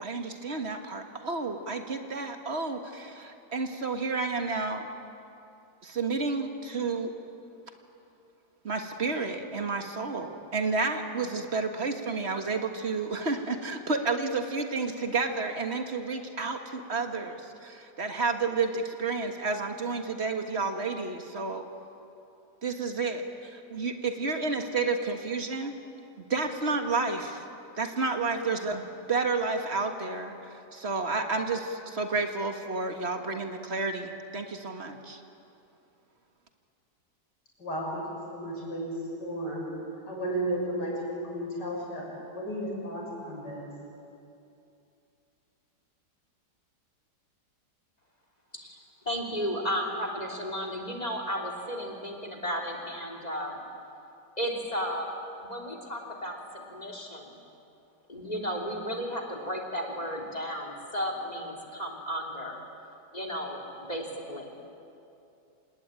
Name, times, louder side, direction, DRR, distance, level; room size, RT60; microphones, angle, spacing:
voice 1, 0.0-4.9 5.8-7.1 8.6-21.7 22.6-25.7 26.3-27.4 27.8-35.2, right 4 dB, 40° right, 5 dB, 1.9 m, -31 dB
voice 2, 37.6-38.0 38.3-38.9 39.2-39.7 40.1-42.0 42.3-43.7, right 1 dB, 70° left, -3 dB, 7.6 m, -33 dB
voice 3, 49.0-53.6 54.4-55.1 55.4-57.4 58.1-62.6 63.1-63.6 63.9-64.5, equal, 20° left, 2 dB, 3.1 m, -34 dB
27.0 x 19.5 x 9.0 m, 2.7 s
omnidirectional pair, 1.9 m